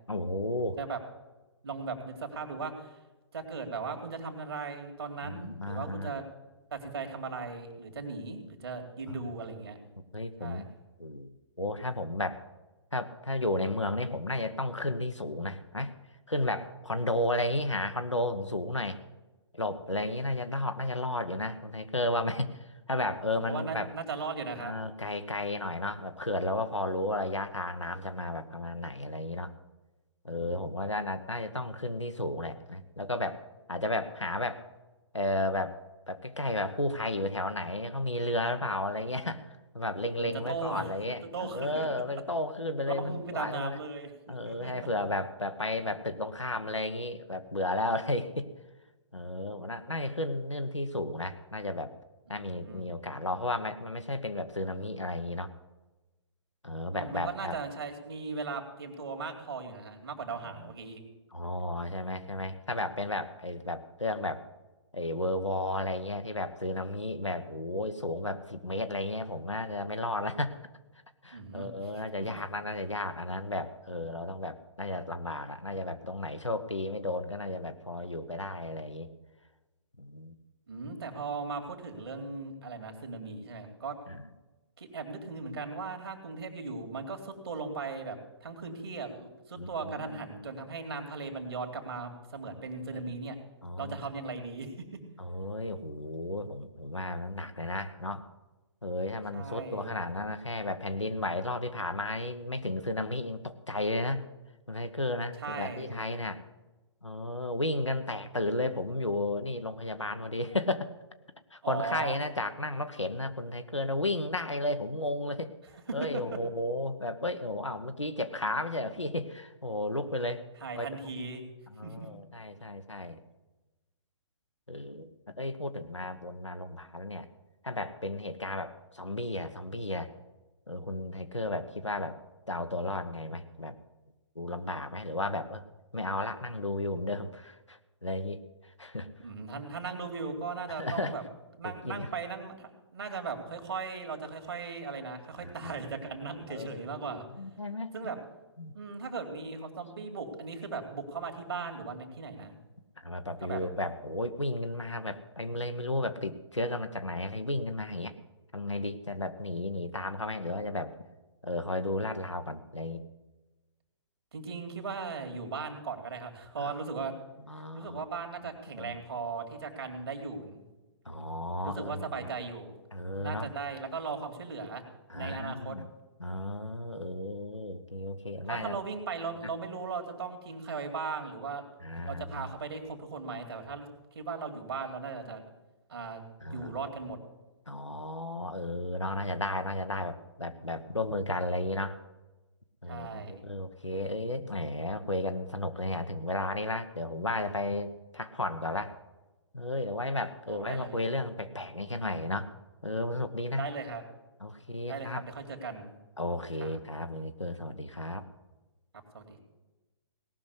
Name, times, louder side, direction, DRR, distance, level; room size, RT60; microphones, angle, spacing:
voice 1, 0.1-0.8 5.2-6.1 10.1-10.7 11.0-11.3 11.6-12.4 12.9-15.9 16.3-19.0 19.5-23.9 24.6-29.5 30.2-33.4 33.7-34.6 35.1-35.8 36.1-43.8 44.3-48.5 49.1-51.9 52.3-55.5 56.6-57.6 60.4-60.7 61.3-64.4 64.9-70.6 71.2-79.1 80.0-80.3 84.1-84.3 89.6-90.2 92.9-93.0 93.6-94.1 95.2-98.2 98.8-104.2 104.7-106.4 107.0-110.9 111.5-115.5 115.9-120.4 120.8-120.9 121.7-123.2 124.7-125.1 125.4-127.3 127.6-130.1 130.7-132.2 132.5-133.8 134.3-135.6 135.9-138.4 138.8-139.1 140.8-141.1 141.6-142.1 145.4-145.7 146.5-148.0 148.6-148.7 153.0-158.1 158.5-160.9 161.4-163.0 166.6-166.7 167.5-168.0 168.4-168.5 168.8-168.9 171.0-172.3 172.9-173.5 175.1-175.9 176.2-178.8 179.4-179.5 181.8-182.5 186.4-186.8 187.7-192.0 192.8-199.0 199.5-202.5 202.8-203.7 204.4-205.2 206.2-208.3, left 1 dB, 90° left, 8 dB, 1.1 m, -33 dB
voice 2, 1.6-2.9 3.3-6.3 6.7-9.8 10.4-10.7 23.4-24.7 40.2-40.9 41.2-42.0 42.9-44.7 52.3-52.8 56.9-61.0 71.3-71.7 72.3-72.4 80.7-84.0 84.8-93.4 93.8-94.8 99.3-99.9 105.4-106.1 111.6-112.2 115.9-116.4 120.6-121.4 121.8-122.1 139.2-141.2 141.6-147.2 147.9-148.2 148.7-152.5 153.4-153.6 164.3-167.1 167.7-170.6 171.3-172.7 173.1-174.8 175.1-175.8 178.4-181.7 182.0-185.4 185.9-186.2 186.5-187.2 192.9-193.4 200.5-201.0 203.6-204.0 204.9-206.0 206.6-206.8 209.1-209.4, right 4 dB, 60° right, 4 dB, 2.5 m, -38 dB
18.0 x 6.3 x 8.1 m, 1.1 s
figure-of-eight pair, 125°, 15 cm